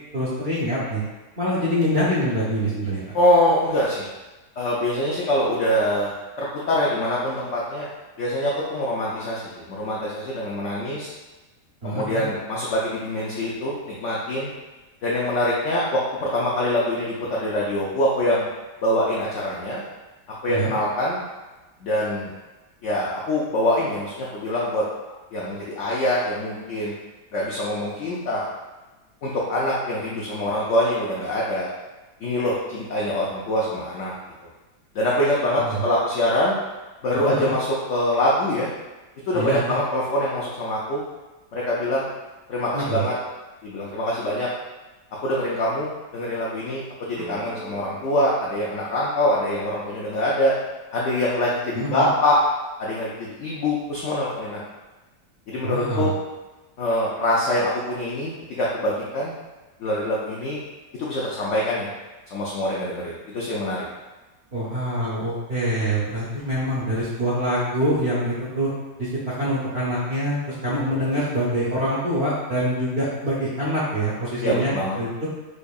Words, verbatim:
terus teringat nih, malah jadi ngindarin nih lagu ini sebenarnya, Kak? Oh, enggak sih, eee, biasanya sih kalau udah terputar ya di mana pun tempatnya, biasanya aku tuh meromantisasi tuh, meromantisasi dengan menangis, Heeh heeh. kemudian masuk lagi di dimensi itu, nikmatin, dan yang menariknya waktu pertama kali lagu ini diputar di radioku, aku yang bawain acaranya, aku yang Iya. kenalkan, dan ya aku bawain ya, maksudnya aku bilang buat yang menjadi ayah yang mungkin nggak bisa ngomong cinta, untuk anak yang rindu sama orang tuanya yang udah nggak ada, ini loh cintanya orang tua sama anak gitu. Dan aku ingat banget Oh. setelah aku siaran, baru Heeh aja heeh. masuk ke lagu ya, itu udah banyak Iya. banget telepon yang masuk sama aku, mereka bilang, "Terima kasih Wih. banget," dibilang, "terima kasih banyak, aku dengerin kamu, dengerin lagu ini, aku jadi kangen sama orang tua," ada yang anak rantau, ada yang orang tuanya udah nggak ada, ada yang lagi jadi Mhm. bapak, ada yang lagi jadi ibu, terus semua nelfonin aku. Jadi Heeh menurutku, heeh. eee, rasa yang aku punya ini ketika aku bagikan melalui lagu ini, itu bisa tersampaikan ya sama semua orang yang dengerin, itu sih yang menarik. Wow, oke. Berarti memang dari sebuah lagu yang itu tuh diciptakan untuk anaknya, terus kamu mendengar sebagai orang tua dan juga sebagai anak ya Iya, betul posisinya banget. waktu itu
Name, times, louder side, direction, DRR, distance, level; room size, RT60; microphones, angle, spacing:
voice 1, 0.1-1.0 1.4-3.0 11.8-12.2 20.5-20.7 35.6-35.8 37.2-37.5 39.3-39.7 42.7-43.0 51.7-52.1 55.6-56.1 64.5-68.7 69.0-69.1 69.4-75.3, equal, 55° right, -8 dB, 0.7 m, -25 dB
voice 2, 3.1-4.1 4.6-7.9 8.2-11.1 11.8-14.5 15.0-18.5 18.8-19.8 20.4-21.2 21.8-22.3 22.8-24.8 25.3-26.9 27.3-28.5 29.2-31.7 32.2-34.1 34.9-36.5 37.0-38.7 39.3-41.0 41.5-42.1 42.5-43.1 43.6-44.5 45.2-50.5 50.9-52.4 52.8-54.6 55.5-56.1 56.8-59.3 59.8-60.6 61.0-61.9 62.3-63.9 74.4-75.0, left 1 dB, 75° left, -5 dB, 0.6 m, -24 dB
sound 1, 47.2-50.1, right 2 dB, 75° right, 1.2 m, -44 dB
4.8 x 2.6 x 2.3 m, 1.2 s
omnidirectional pair, 1.8 m